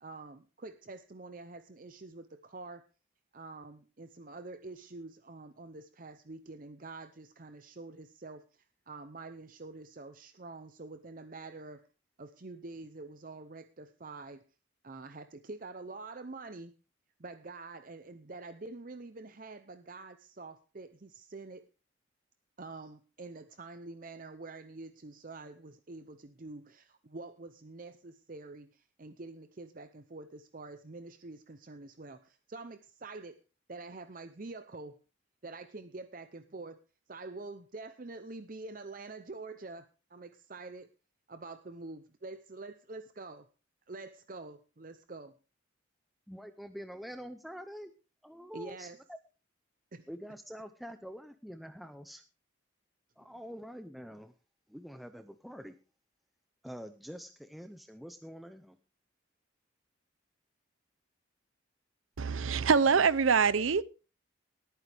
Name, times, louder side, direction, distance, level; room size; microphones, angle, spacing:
voice 1, 0.0-2.9 3.3-11.9 12.2-14.4 14.8-16.7 17.2-21.7 22.6-33.4 33.7-35.0 35.4-36.8 37.1-40.9 41.3-43.5 43.9-45.3 48.5-49.0 49.9-50.1, right 3 dB, 40° right, 0.7 m, -46 dB
voice 2, 46.3-47.9 48.2-49.2 50.1-52.2 53.2-54.3 54.7-55.8 56.6-58.8, equal, ahead, 0.6 m, -46 dB
voice 3, 62.2-63.8, right 5 dB, 85° right, 0.6 m, -25 dB
19.0 x 9.1 x 3.4 m
head